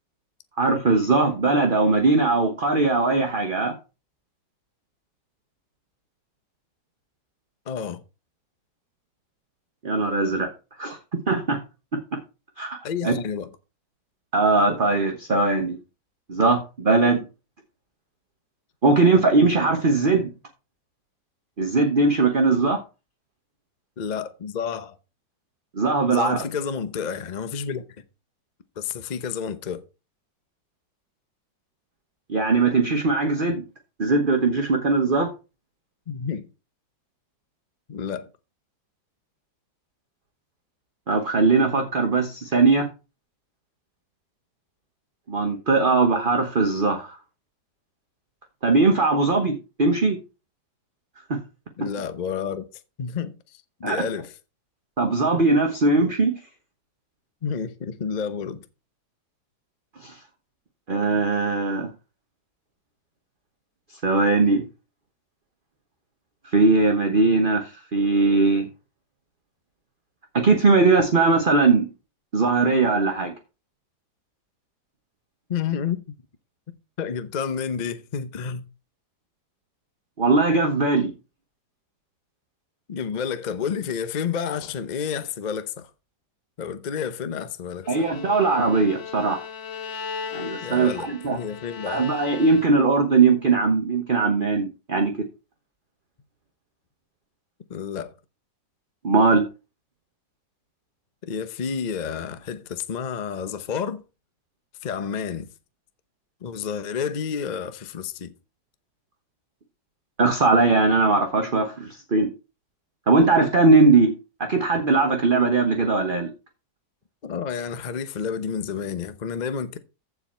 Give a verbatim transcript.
حرف الظا بلد او مدينه او قريه او اي حاجه. ها؟ اه. يا نهار ازرق. اي حاجه بقى. اه طيب ثواني. ظا بلد. ممكن ينفع يمشي حرف الزد؟ الزد يمشي مكان الظا؟ لا، ظا. ظا ظهر في بالعربي. كذا منطقه، يعني هو مفيش بلاد بس في كذا منطقه. يعني ما تمشيش معاك زد؟ زد ما تمشيش مكان الظا؟ لا. طب خلينا افكر بس ثانيه. منطقه بحرف الظا. طب ينفع ابو ظبي تمشي؟ لا برضه. دي ألف. طب ظبي نفسه يمشي؟ لا برضه. آه ثواني. في مدينة في أكيد في مدينة اسمها مثلا ظاهرية ولا حاجة. جبتها منين دي؟ والله جه في بالي. جيب بالك. طب قول لي هي فين بقى عشان ايه احسبها لك صح. لو قلت لي هي فين احسبها لك هي صح. في دولة عربية بصراحة يعني، بس أنا يا مش ولد عارفها. هي فين عارف بقى؟ بقى يمكن الأردن، يمكن عم يمكن عمان يعني كده. لا. مال. هي في آه، حتة اسمها ظفار في عمان، والظاهرة دي آه، في فلسطين. اخصى عليا يعني أنا ما أعرفهاش وهي في فلسطين. طب وأنت عرفتها منين دي؟ أكيد حد لعبك اللعبة دي قبل كده ولا لا؟ اه يعني حريف في اللعبة دي من زمان، يعني كنا دايما كده.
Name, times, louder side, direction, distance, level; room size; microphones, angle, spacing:
voice 1, 0.6-3.7 9.8-10.5 10.8-11.6 11.9-12.0 12.6-12.8 13.0-13.1 14.3-15.8 16.3-17.2 18.8-20.3 21.6-22.8 25.7-26.4 32.3-33.6 34.0-35.3 41.1-42.9 45.3-47.2 48.6-50.2 51.3-51.4 53.8-54.0 55.0-56.3 60.0-60.2 60.9-61.9 64.0-64.6 66.5-68.7 70.3-71.8 72.3-73.3 80.2-81.1 87.9-89.4 90.3-91.4 91.9-95.1 99.0-99.4 110.2-112.3 113.1-114.1 114.4-116.3, right 3 dB, 35° right, 1.1 m, -20 dB
voice 2, 7.7-8.0 12.8-13.5 24.0-25.0 26.0-27.9 28.8-29.8 36.1-36.5 37.9-38.3 51.8-52.7 53.0-54.3 57.4-58.7 75.5-76.0 77.0-78.7 82.9-85.9 86.6-88.1 90.6-92.0 97.7-98.1 101.2-104.0 104.8-105.5 106.4-108.3 117.2-119.8, left 7 dB, 45° left, 0.6 m, -30 dB
Bowed string instrument, 87.8-93.0, left 6 dB, 80° left, 1.9 m, -36 dB
14.5 x 4.9 x 4.4 m
omnidirectional pair, 2.0 m